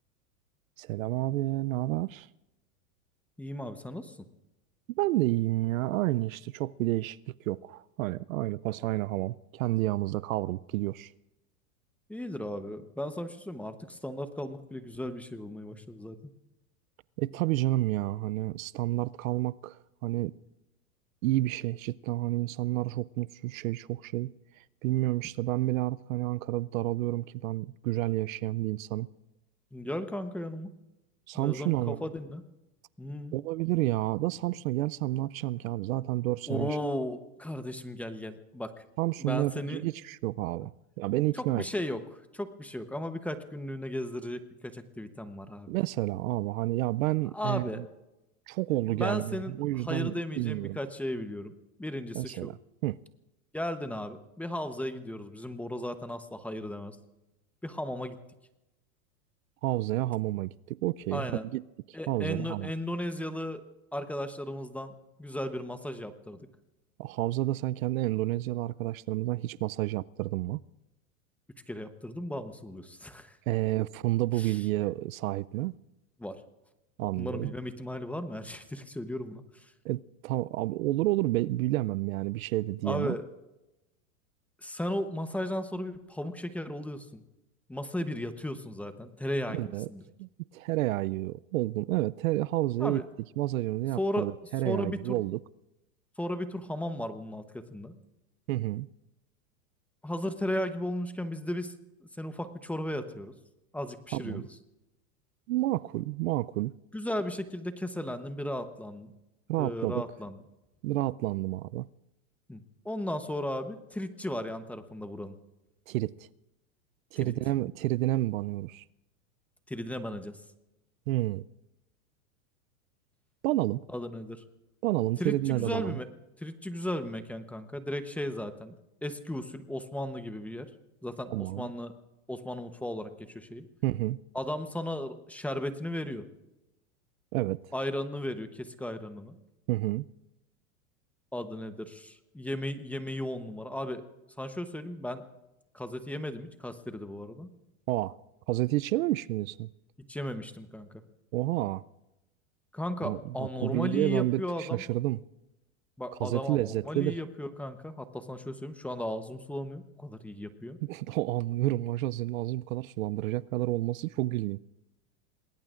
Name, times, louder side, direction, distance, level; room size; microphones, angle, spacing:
voice 1, 0.8-2.3 5.0-11.1 17.2-20.3 21.2-24.3 24.8-29.1 31.3-32.0 33.3-36.8 39.0-41.6 45.7-47.8 48.5-50.8 52.1-52.6 52.8-53.0 59.6-61.6 62.1-62.7 67.0-70.6 73.5-75.8 77.0-77.5 79.8-83.2 89.5-89.9 90.2-93.0 93.4-95.4 98.5-98.9 104.1-104.4 105.5-106.7 109.5-110.0 110.8-111.9 115.9-116.3 117.1-118.8 121.1-121.5 123.4-123.8 124.8-126.0 131.3-131.7 133.8-134.2 137.3-137.6 139.7-140.1 147.9-148.1 148.5-149.7 151.3-151.8 153.0-155.2 156.2-157.2 160.8-164.6, right 17 dB, 70° right, 0.5 m, -30 dB
voice 2, 3.4-4.3 12.1-16.3 29.7-30.7 31.3-32.4 33.0-33.3 36.5-38.9 39.2-39.8 41.3-45.7 47.3-47.8 48.9-52.5 53.5-57.0 57.6-58.2 61.1-61.5 61.9-63.6 63.9-64.9 65.2-66.4 71.7-73.4 74.4-74.6 76.2-76.4 77.2-79.7 82.8-83.2 84.6-87.2 87.7-90.0 92.8-93.1 94.0-94.3 94.6-95.2 96.2-97.9 100.0-101.8 102.2-103.3 103.7-104.4 106.9-109.1 109.6-110.4 112.5-115.3 117.2-117.3 119.7-120.4 123.9-124.4 125.2-126.1 126.4-128.8 129.0-130.7 131.0-131.9 132.3-133.7 134.3-136.3 137.7-139.4 141.3-144.1 144.4-145.2 145.7-147.5 150.1-150.9 152.7-154.8 156.0-160.8, left 1 dB, 5° left, 0.9 m, -36 dB
27.5 x 20.0 x 2.5 m
supercardioid pair, 130°, 43 cm